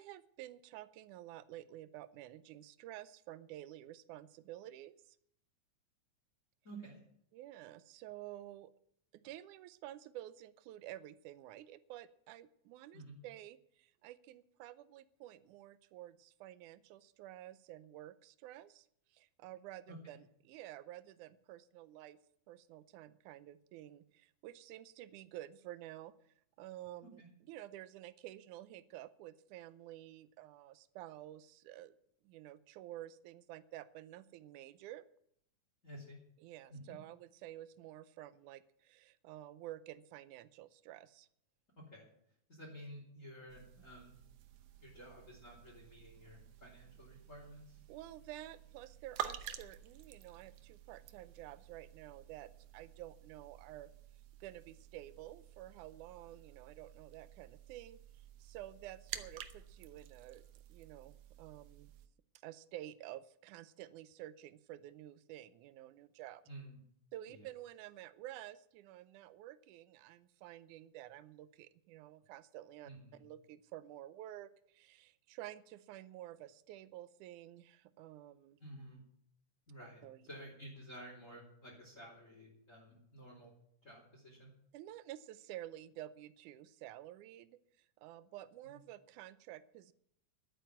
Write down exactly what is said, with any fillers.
I have been talking a lot lately about managing stress from daily responsibilities. Okay. Yeah, so daily responsibilities include everything, right? It- But I want to Mhm. say I can probably point more towards financial stress and work stress, uh, rather than, Okay. yeah, rather than personal life, personal time kind of thing, which seems to be good for now. Um, Okay. you know, there's an occasional hiccup with family, uh, spouse, uh, you know, chores, things like that, but nothing major. Yeah, so Mhm. I would say it was more from like uh, work and financial stress. Well, that plus they're uncertain. You know, I have two part-time jobs right now that I don't know are going to be stable for how long, you know, I don't know that kind of thing. So that sort of puts you in a, you know, um, a state of constantly searching for the new thing, you know, new job. So Yeah. even when I'm at rest, you know, I'm not working, I'm finding that I'm looking, you know, I'm constantly online Mhm. looking for more work, trying to find more of a stable thing. Um, so yeah. And not necessarily W two salaried, uh, but more of a contract position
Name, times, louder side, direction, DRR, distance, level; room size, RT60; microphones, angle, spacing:
voice 1, 0.0-5.2 7.3-8.7 9.2-22.2 22.5-26.1 26.6-31.9 32.2-35.1 36.4-41.3 47.9-53.9 54.4-58.0 58.4-60.4 60.7-61.9 62.4-66.4 67.1-72.9 73.2-78.6 80.0-80.3 84.7-89.9, right 14 dB, 85° right, 14 dB, 2.1 m, -51 dB
voice 2, 6.6-7.0 12.9-13.2 19.9-20.0 27.0-27.3 35.8-36.2 36.7-37.0 41.9-42.1 42.5-44.1 44.8-47.8 66.5-66.8 67.3-67.5 72.9-73.2 78.6-79.0 79.7-83.5 83.8-84.5, right 1 dB, 25° left, -4 dB, 3.5 m, -52 dB
sound 1, 43.5-62.1, right 10 dB, 65° right, 1.7 m, -51 dB
11.5 x 8.6 x 9.1 m, 0.70 s
omnidirectional pair, 3.5 m